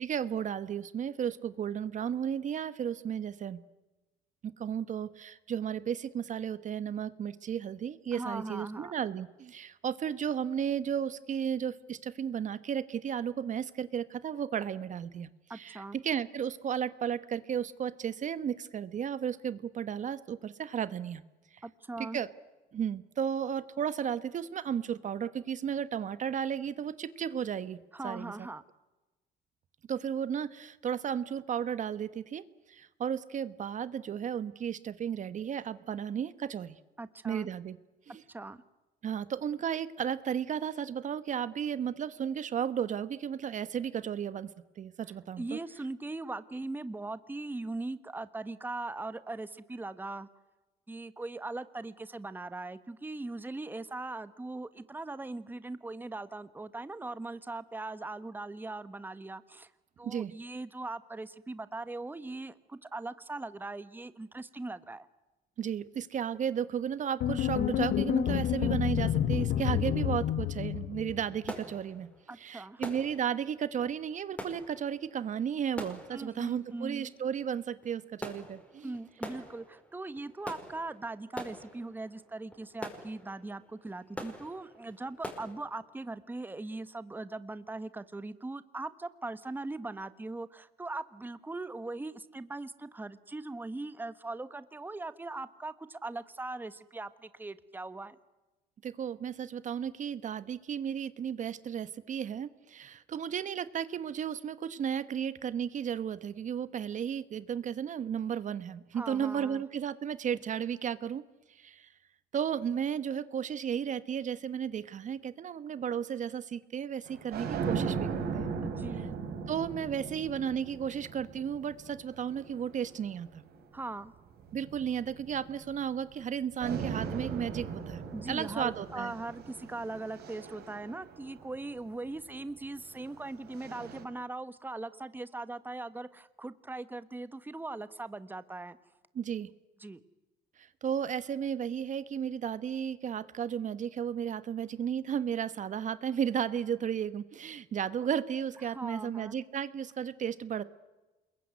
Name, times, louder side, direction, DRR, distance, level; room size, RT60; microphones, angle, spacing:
voice 1, 0.0-3.6 4.4-21.2 22.0-22.3 22.7-27.8 28.0-28.3 29.9-32.4 32.7-36.8 37.2-37.8 38.1-38.2 39.0-44.5 44.8-45.6 60.0-60.3 65.6-72.1 72.4-78.9 98.8-111.2 111.5-111.9 112.3-118.6 119.5-123.4 124.5-129.1 139.1-139.5 140.6-150.6, right 8 dB, 45° right, 15 dB, 1.1 m, -34 dB
voice 2, 8.1-8.9 15.5-16.0 21.6-22.2 27.9-28.6 37.0-37.5 38.3-38.6 45.4-50.3 50.9-59.7 60.0-65.1 72.3-72.8 76.1-77.1 78.8-98.2 108.9-109.6 118.6-119.1 123.7-124.1 128.1-138.8 139.8-140.0 148.7-149.4, right 2 dB, 10° right, 14 dB, 1.2 m, -40 dB
sound 1, 67.2-71.5, left 11 dB, 70° left, 1.3 m, -29 dB
sound 2, 70.4-70.6 70.9-85.5, left 1 dB, 5° left, 5.0 m, -46 dB
sound 3, 117.1-123.6 124.4-126.3 126.6-131.9 132.9-134.0, right 6 dB, 70° right, 4.9 m, -39 dB
27.0 x 22.0 x 9.6 m, 1.1 s
cardioid pair, 110°, 17 cm